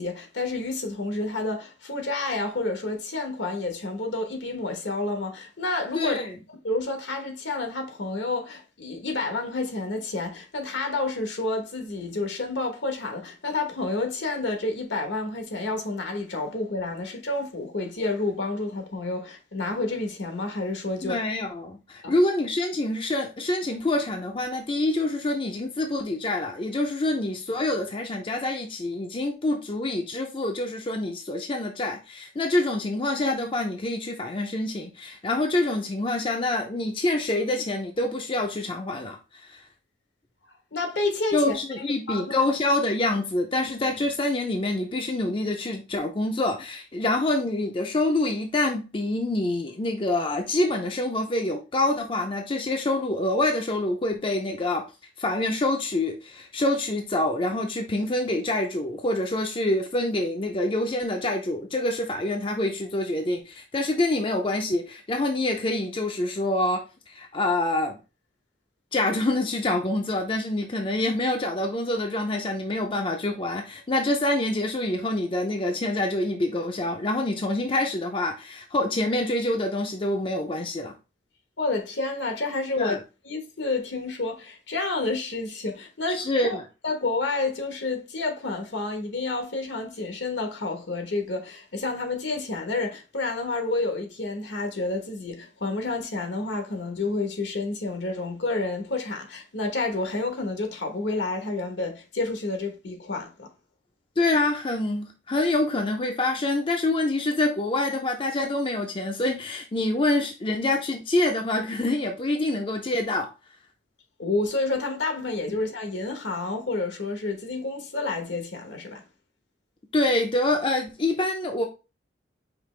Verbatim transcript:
但是与此同时他的负债呀或者说欠款也全部都一笔抹消了吗？那如果对，比如说他是欠了他朋友一一百万块钱的钱，那他倒是说自己就申报破产了，那他朋友欠的这一百万块钱要从哪里找补回来呢？是政府会介入帮助他朋友拿回这笔钱吗？还是说就没有。如果你申请申申请破产的话，那第一就是说你已经资不抵债了，也就是说你所有的财产加在一起已经不足以支付，就是说你所欠的债。那这种情况下的话，你可以去法院申请，然后这种情况下，那你欠谁的钱你都不需要去偿还了。那被欠就钱是一笔勾销的样子，但是在这三年里面，你必须努力的去找工作，然后你的收入一旦比你那个基本的生活费有高的话，那这些收入额外的收入会被那个法院收取收取走，然后去平分给债主，或者说去分给那个优先的债主，这个是法院他会去做决定，但是跟你没有关系。然后你也可以就是说，呃。假装的去找工作，但是你可能也没有找到工作的状态下，你没有办法去还。那这三年结束以后，你的那个欠债就一笔勾销，然后你重新开始的话，后前面追究的东西都没有关系了。我的天呐，这还是我对，第一次听说这样的事情。那是在国外，就是借款方一定要非常谨慎的考核这个向他们借钱的人，不然的话，如果有一天他觉得自己还不上钱的话，可能就会去申请这种个人破产，那债主很有可能就讨不回来他原本借出去的这笔款了。对啊，很很有可能会发生，但是问题是在国外的话，大家都没有钱，所以你问人家去借的话，可能也不一定能够借到。我所以说他们大部分也就是向银行或者说是基金公司来借钱了，是吧？对的，呃，一般我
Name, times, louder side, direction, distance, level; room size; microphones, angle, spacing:
voice 1, 0.0-6.3 6.6-21.2 22.0-22.1 40.7-41.6 42.1-42.4 81.6-83.0 83.2-86.6 86.8-103.5 114.2-119.0, left 3 dB, 70° left, 1.0 m, -29 dB
voice 2, 5.9-6.3 21.0-39.6 41.3-54.8 55.2-68.0 68.9-80.9 82.8-83.0 86.1-86.6 104.2-113.3 119.9-121.7, left 2 dB, 30° left, 0.5 m, -26 dB
5.1 x 2.9 x 3.1 m
head